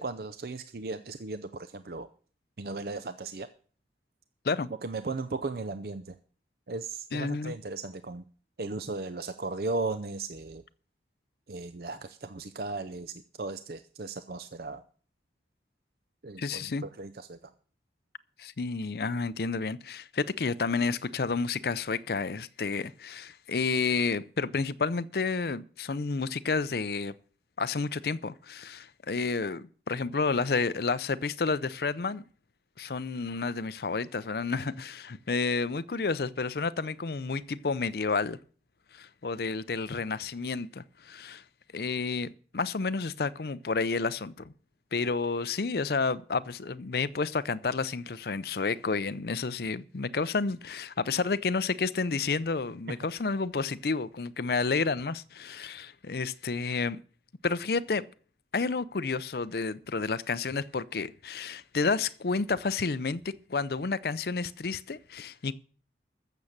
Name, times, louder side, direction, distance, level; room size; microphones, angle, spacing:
voice 1, 0.0-2.1 2.6-3.5 4.8-6.2 6.7-8.2 8.6-10.6 11.5-14.8 16.2-17.5 52.9-53.0, right 3 dB, 55° right, 0.6 m, -36 dB
voice 2, 7.1-7.5 16.4-16.8 18.4-27.1 27.6-32.2 32.8-38.4 38.9-41.4 41.7-44.5 44.9-57.0 57.4-58.1 58.5-65.5, left 4 dB, 60° left, 0.5 m, -30 dB
15.0 x 7.2 x 6.6 m
head